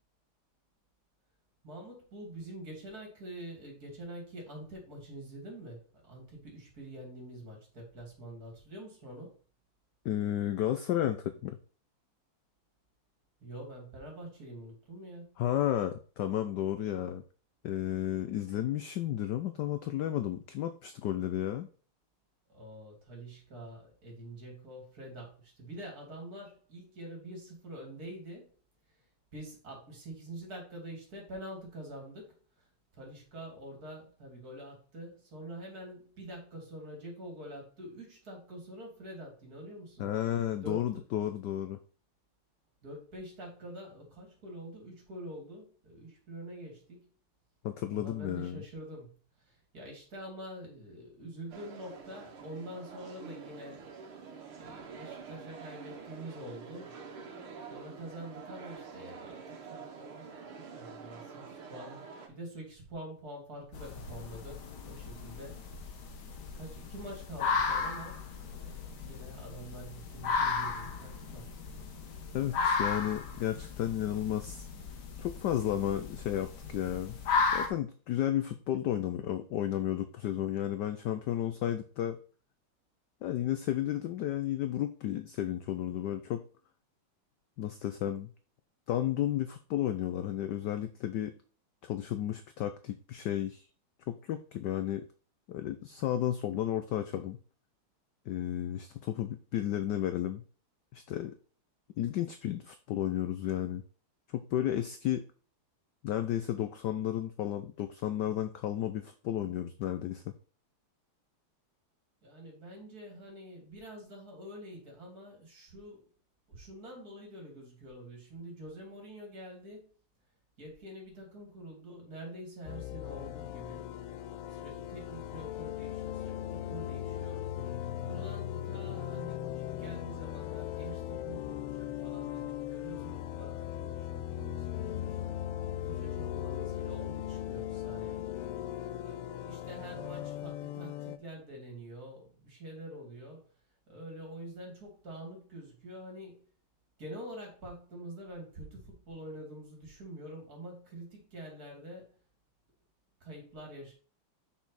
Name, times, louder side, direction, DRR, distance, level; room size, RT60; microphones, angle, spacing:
voice 1, 1.6-9.4 13.4-15.4 22.5-28.5 29.3-40.1 40.6-41.0 42.8-47.1 47.9-53.9 54.6-57.0 57.7-65.6 66.5-71.6 112.2-116.1 116.5-119.9 120.6-123.9 124.4-127.5 128.0-135.2 135.7-138.3 139.0-143.5 143.9-146.5 147.0-152.2 153.2-153.9, right 1 dB, 45° right, 1 dB, 3.2 m, -46 dB
voice 2, 10.0-11.6 15.4-17.2 17.6-21.7 40.0-41.8 47.6-48.6 72.3-74.7 75.2-77.2 77.5-82.2 83.2-86.4 87.6-88.3 88.9-91.3 91.8-93.7 94.1-95.1 95.5-97.4 98.3-100.4 100.9-101.4 102.0-103.8 104.3-105.3 106.0-110.3, left 11 dB, 70° left, 9 dB, 1.0 m, -33 dB
sound 1, 51.5-62.3, right 5 dB, 75° right, 2.2 m, -47 dB
sound 2, 63.7-77.7, left 5 dB, 55° left, 1.5 m, -35 dB
sound 3, 122.7-141.2, left 12 dB, 90° left, 1.5 m, -38 dB
6.3 x 5.9 x 4.1 m, 0.40 s
omnidirectional pair, 2.4 m